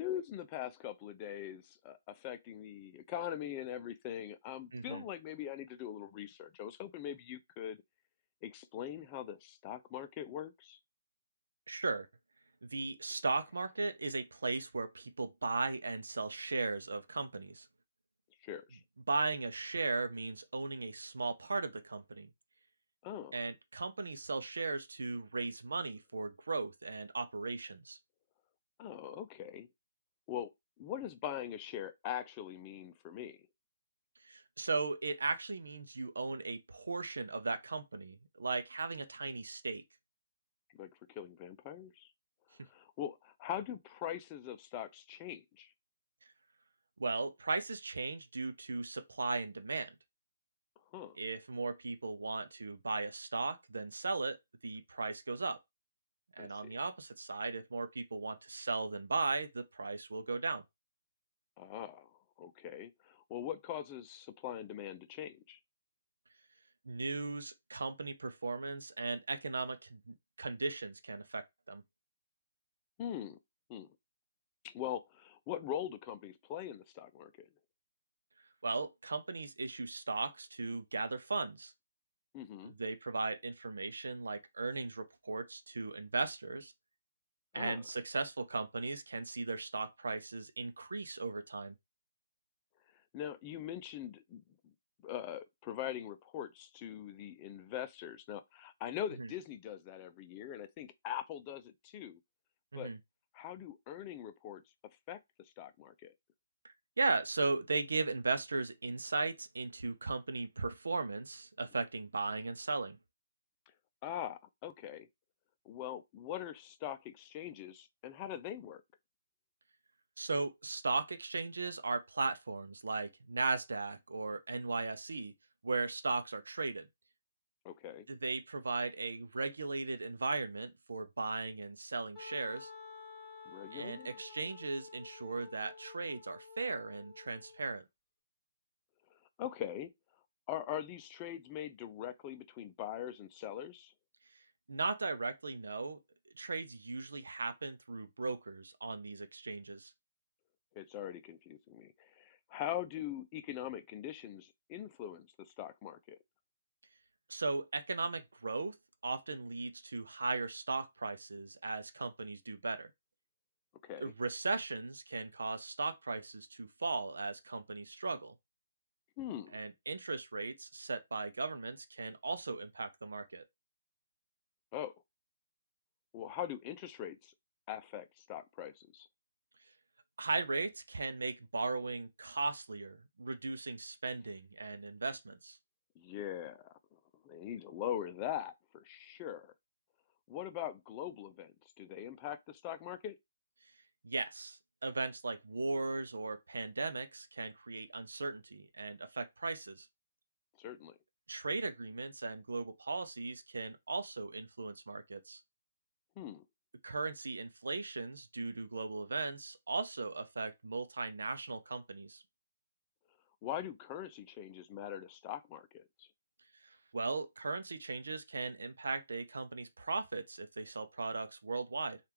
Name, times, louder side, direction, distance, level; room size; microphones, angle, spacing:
voice 1, 0.0-7.8 8.4-10.8 18.4-18.8 23.0-23.4 28.8-29.7 30.3-30.5 30.8-33.4 40.7-42.1 42.7-45.7 50.9-51.2 56.4-56.5 61.6-62.1 62.4-65.6 73.0-73.4 73.7-74.0 74.6-77.5 82.3-82.7 87.5-87.8 93.1-94.4 95.0-102.2 102.7-102.9 103.3-104.6 105.1-106.1 114.0-115.1 115.7-118.8 127.6-128.1 133.5-134.1 139.4-139.9 140.5-143.9 150.8-156.2 163.8-164.1 169.2-169.6 174.7-174.9 176.1-177.3 177.7-179.1 186.0-187.0 187.2-189.5 190.3-193.2 200.6-200.9 206.2-206.4 213.4-216.1, left 11 dB, 30° left, 0.5 m, -42 dB
voice 2, 4.7-5.0 11.7-12.1 12.7-17.7 19.1-22.3 23.3-28.0 34.2-39.8 47.0-49.9 51.2-54.4 54.6-55.6 56.4-60.6 66.9-71.8 78.6-81.7 82.6-86.7 87.5-91.7 99.2-99.3 102.7-103.0 107.0-113.0 120.2-125.3 125.6-126.9 128.1-132.7 133.7-137.8 144.7-146.0 146.3-149.9 157.3-158.7 159.0-162.9 164.0-168.3 169.5-173.4 180.2-185.6 194.0-199.9 201.3-205.4 206.8-212.2 216.9-222.0, right 3 dB, 75° right, 0.6 m, -37 dB
Wind instrument woodwind instrument, 132.2-137.8, left 5 dB, 10° left, 1.3 m, -51 dB
3.4 x 2.5 x 4.4 m
figure-of-eight pair, 140°, 0 cm